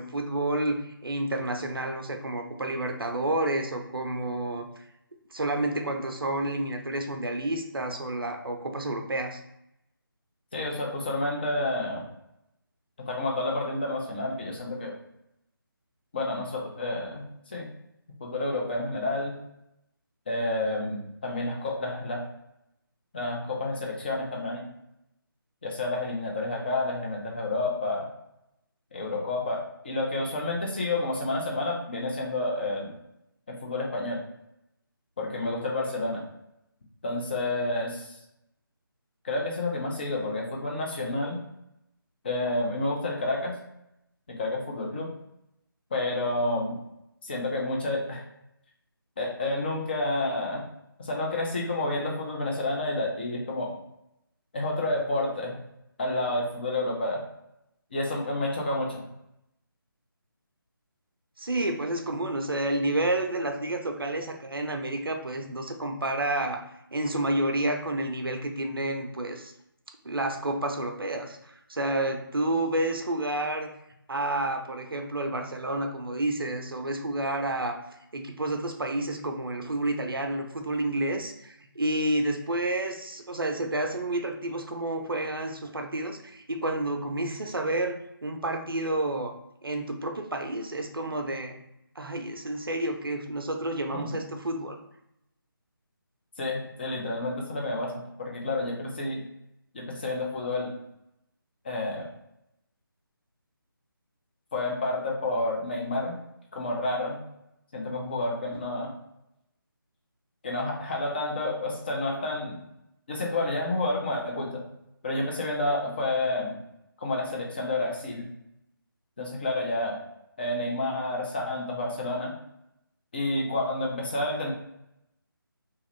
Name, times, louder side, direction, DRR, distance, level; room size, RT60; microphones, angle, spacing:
voice 1, 0.0-4.8 5.3-9.4 61.4-66.6 66.9-69.5 70.0-73.7 74.1-77.8 78.1-88.0 88.2-89.3 89.6-91.6 92.0-94.8, right 1 dB, 75° right, 5 dB, 0.5 m, -30 dB
voice 2, 10.5-12.0 13.1-14.9 16.1-17.7 18.2-19.4 20.3-22.2 23.1-24.7 25.6-28.1 28.9-32.9 33.6-34.2 35.2-36.2 37.0-38.2 39.2-41.4 42.2-43.6 44.3-45.1 45.9-46.8 47.2-48.2 49.2-50.6 51.0-53.7 54.5-55.6 56.0-57.2 57.9-59.0 93.9-94.1 96.4-99.3 99.7-100.8 101.6-102.1 104.5-106.2 106.5-107.2 107.7-108.9 110.4-112.6 113.1-114.6 115.0-116.6 117.0-118.3 119.2-120.0 120.4-122.3 123.1-124.5, left 2 dB, 25° left, -2 dB, 0.6 m, -29 dB
2.9 x 2.3 x 3.1 m, 0.82 s
figure-of-eight pair, 155°, 12 cm